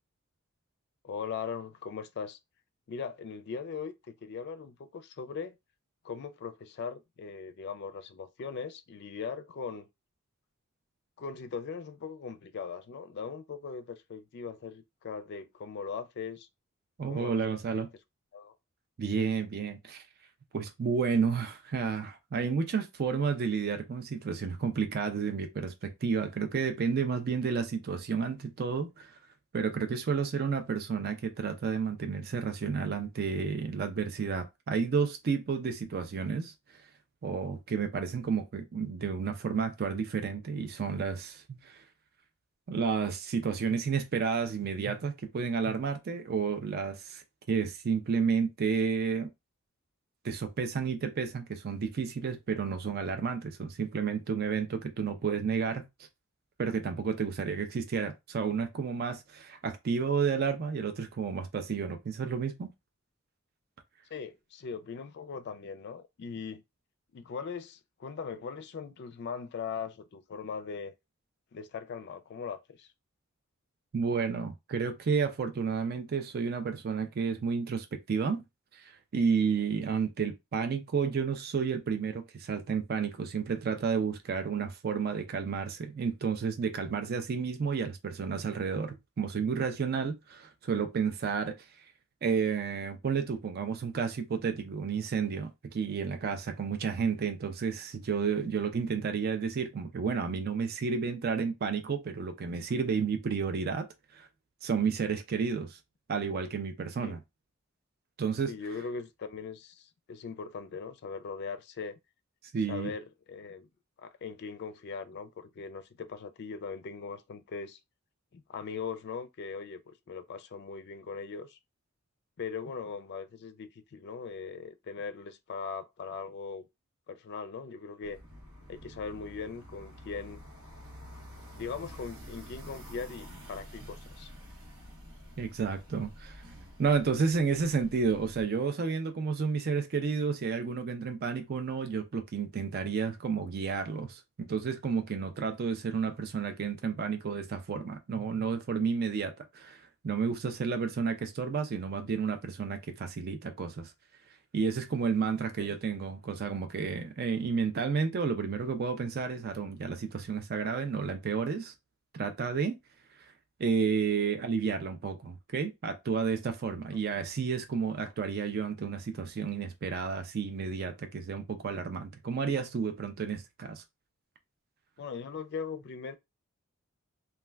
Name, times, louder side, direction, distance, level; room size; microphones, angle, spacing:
voice 1, 1.0-2.4 2.9-3.9 4.2-5.5 6.0-9.9 11.2-16.5 17.1-17.3 17.7-17.9 18.3-18.5 64.1-66.6 67.1-70.9 71.5-72.9 107.0-107.2 108.5-112.0 112.7-113.7 114.0-117.8 118.3-121.6 122.4-126.6 127.1-128.2 128.7-130.4 131.5-134.3 155.6-155.8 166.9-167.0 175.0-176.1, left 5 dB, 55° left, 0.4 m, -40 dB
voice 2, 17.0-17.9 19.0-20.0 20.5-29.2 29.5-36.8 37.2-41.8 42.7-49.3 50.2-55.8 56.6-62.7 73.9-78.4 78.7-91.9 92.2-103.9 104.1-104.3 104.6-105.8 106.1-107.2 108.2-108.5 112.5-112.9 135.4-136.4 136.8-153.9 154.5-161.7 162.1-162.8 163.2-163.3 163.6-173.8, right 5 dB, 45° right, 0.4 m, -31 dB
sound 1, 128.0-138.4, equal, 85° right, 1.0 m, -49 dB
2.3 x 2.2 x 3.2 m
head